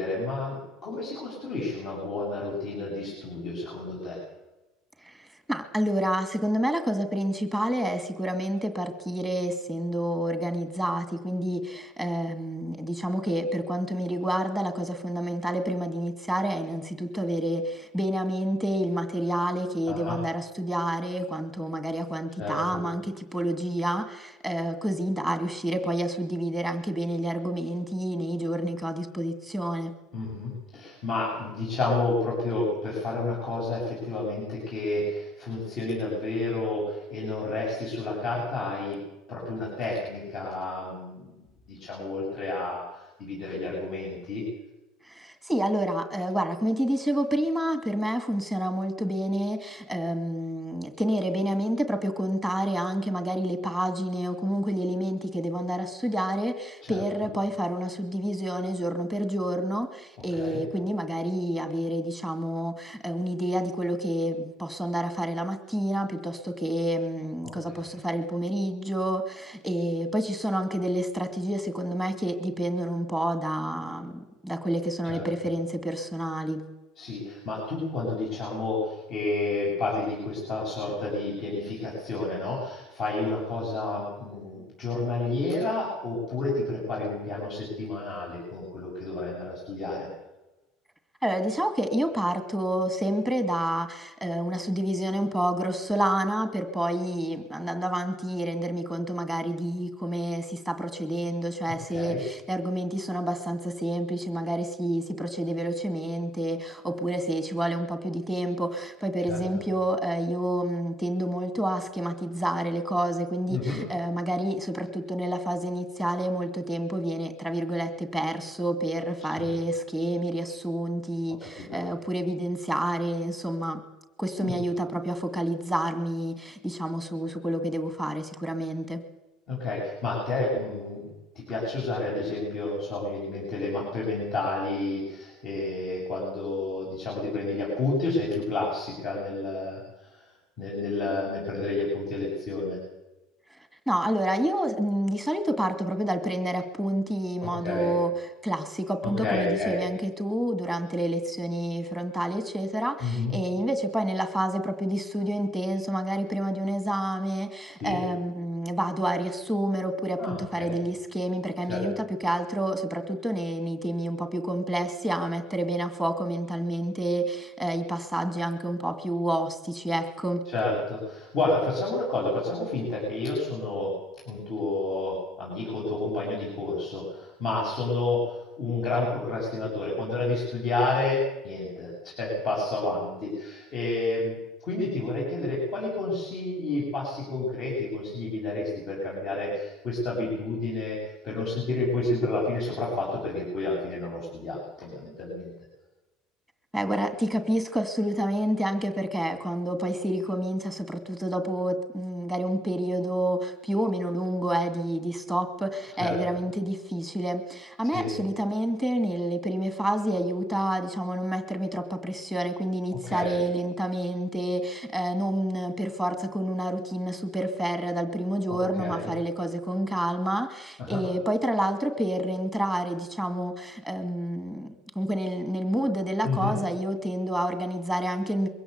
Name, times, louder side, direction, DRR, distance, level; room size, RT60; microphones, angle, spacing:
voice 1, 0.0-4.2 19.9-20.2 22.4-22.8 30.1-39.0 39.3-41.3 41.7-44.4 56.8-57.0 60.4-60.6 67.4-67.6 75.1-75.3 77.0-90.1 101.7-102.2 109.3-109.4 113.5-113.8 119.4-119.6 121.4-121.8 124.4-124.5 129.5-131.1 131.5-139.8 140.6-142.8 147.4-147.9 149.0-149.8 153.0-153.3 157.8-158.0 160.2-160.7 161.7-161.8 170.5-173.9 174.3-184.4 184.6-191.0 191.2-195.5 206.0-206.1 207.9-208.1 213.1-213.4 218.5-219.1 220.8-221.0 226.2-226.5, left 2 dB, 40° left, -4 dB, 7.4 m, -30 dB
voice 2, 5.5-29.9 45.2-76.6 91.2-123.8 124.2-129.0 143.9-148.1 148.4-170.4 196.7-228.5, right 1 dB, 5° left, 7 dB, 2.2 m, -29 dB
22.5 x 16.0 x 8.2 m, 1.0 s
cardioid pair, 150°, 0 cm